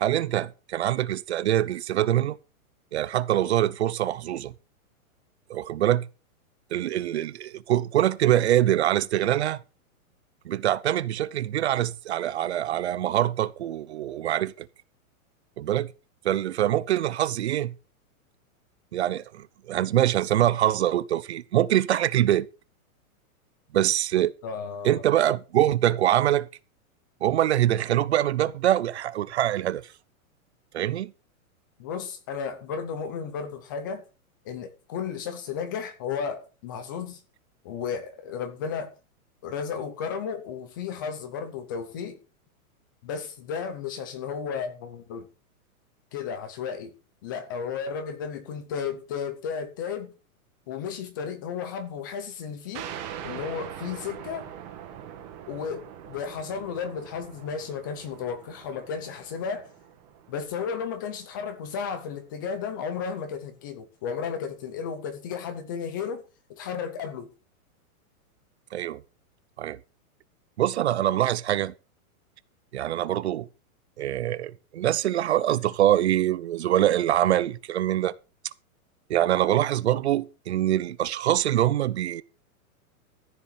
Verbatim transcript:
هل أنت كان عندك الاستعداد للاستفادة منه؟ يعني حتى لو ظهرت فرصة محظوظة، واخد بالك؟ ال ال ال كو كونك تبقى قادر على استغلالها، بتعتمد بشكل كبير على است على على على مهارتك و ومعرفتك، واخد بالك؟ فال فممكن الحظ إيه، يعني هنس ماشي هنسميها الحظ أو التوفيق، ممكن يفتح لك الباب، بس أنت ف بقى بجهدك وعملك هم اللي هيدخّلوك بقى من الباب ده ويح وتحقق الهدف، فاهمني؟ بُص، أنا برضه مؤمن برضه بحاجة، إن كل شخص ناجح هو محظوظ، وربنا رزقه وكرمه، وفي حظ برضه وتوفيق، بس ده مش عشان هو كده عشوائي، لأ هو الراجل ده بيكون تعب، تعب، تعب، تعب، ومشي في طريق هو حبه وحاسس إن فيه إن هو في سكة، وحصل له ضربة حظ ماشي ما كانش متوقعها وما كانش حاسبها، بس هو لو ما كانش اتحرك وسعى في الاتجاه ده عمرها ما كانت هتجيله، وعمرها ما كانت هتنقله، وكانت هتيجي لحد تاني غيره اتحرك قبله. أيوه، أيوه. بُص أنا أنا ملاحظ حاجة، يعني أنا برضه آآ الناس اللي حوالي أصدقائي، زملاء العمل، كلام من ده، يعني أنا بالاحظ برضه إن الأشخاص اللي هم بي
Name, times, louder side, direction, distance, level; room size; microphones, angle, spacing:
voice 1, 0.0-2.4 2.9-4.5 5.5-6.1 6.7-9.6 10.4-14.7 15.6-15.9 16.2-17.7 18.9-22.5 23.7-24.3 24.8-26.5 27.2-29.9 30.7-31.1 68.7-69.0 69.6-69.8 70.6-71.7 72.7-73.5 74.0-78.1 79.1-82.2, right 12 dB, 50° right, 0.7 m, -24 dB
voice 2, 24.4-25.0 31.8-34.0 34.5-37.2 37.6-38.9 39.4-42.2 43.0-45.3 46.1-46.9 47.2-50.1 50.7-52.9 53.2-54.5 55.5-59.7 60.3-66.2 66.5-67.3, left 6 dB, 15° left, 0.6 m, -33 dB
sound 1, 52.7-62.0, right 10 dB, 30° right, 2.0 m, -43 dB
14.0 x 7.0 x 5.7 m
supercardioid pair, 175°, 44 cm